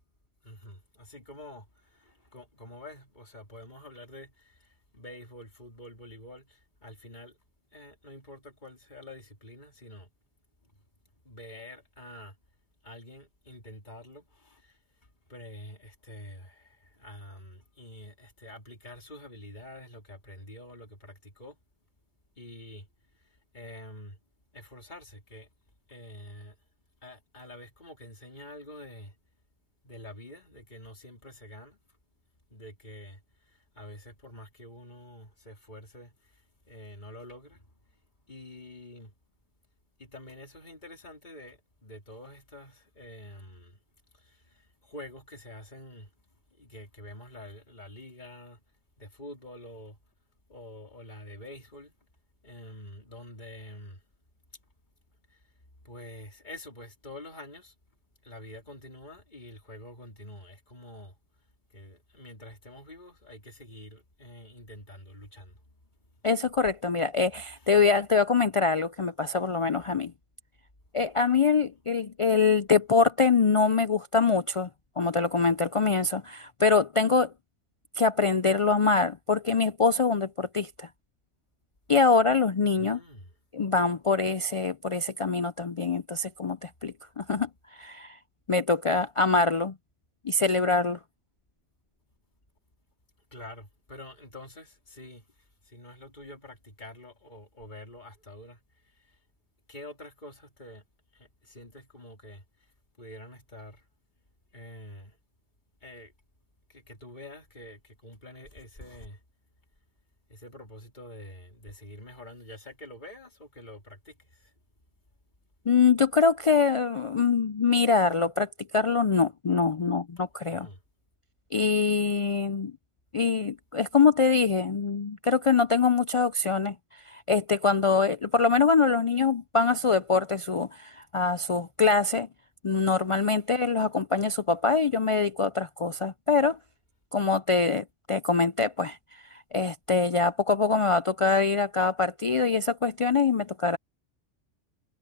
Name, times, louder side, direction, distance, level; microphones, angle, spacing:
voice 1, 0.4-7.4 7.7-10.1 11.3-12.4 12.8-14.8 15.3-21.6 22.4-22.9 23.5-24.2 24.5-25.5 25.9-26.6 27.0-29.1 29.8-31.8 32.5-37.6 38.3-39.1 40.0-43.8 44.1-46.1 46.6-48.6 49.0-50.0 50.5-51.9 52.4-54.0 55.3-55.4 55.8-57.7 58.2-61.1 61.7-65.6 67.4-67.9 82.8-83.4 93.3-99.2 99.7-100.8 101.1-102.7 103.0-103.8 104.5-105.2 105.8-106.1 106.7-109.2 110.3-114.5 120.5-120.8, left 1 dB, 40° left, 3.8 m, -47 dB
voice 2, 66.2-70.1 70.9-74.7 75.0-77.3 78.0-80.9 81.9-83.0 83.5-88.2 88.5-89.7 90.2-91.0 115.7-118.5 118.7-120.7 121.5-122.7 123.1-126.8 127.1-132.3 132.6-136.6 137.1-139.0 139.3-143.8, left 5 dB, 60° left, 0.3 m, -24 dB
omnidirectional pair, 1.2 m